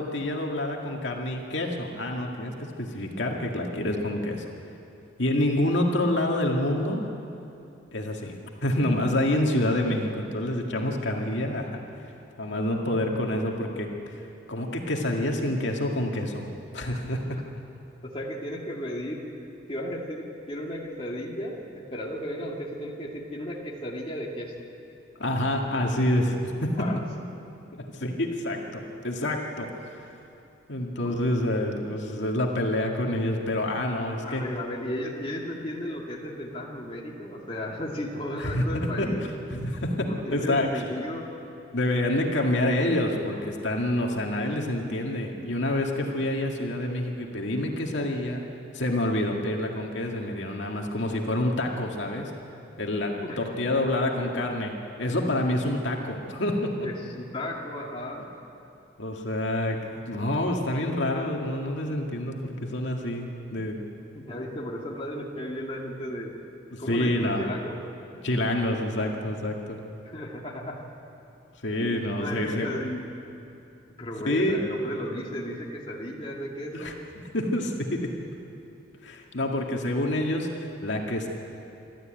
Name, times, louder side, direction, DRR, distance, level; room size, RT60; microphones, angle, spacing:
voice 1, 0.0-4.5 5.2-7.1 7.9-11.7 12.4-14.2 14.5-16.5 16.7-17.4 25.2-26.7 27.9-30.0 30.7-34.4 38.4-39.1 39.5-40.8 41.7-48.5 48.7-52.3 52.8-54.7 55.0-56.9 59.0-59.8 60.1-63.8 66.7-67.5 68.2-69.8 71.6-72.7 74.2-74.6 76.7-76.9 77.3-78.1 79.0-81.3, left 1 dB, 70° left, 0 dB, 2.1 m, -27 dB
voice 2, 18.0-19.2 19.7-24.5 26.7-27.0 31.0-31.1 34.2-39.3 40.0-41.2 53.2-53.4 56.8-58.3 64.1-66.4 66.8-67.8 70.0-70.8 71.8-73.0 74.0-76.9, equal, 25° left, -2 dB, 2.3 m, -34 dB
28.0 x 12.5 x 9.0 m, 2.7 s
head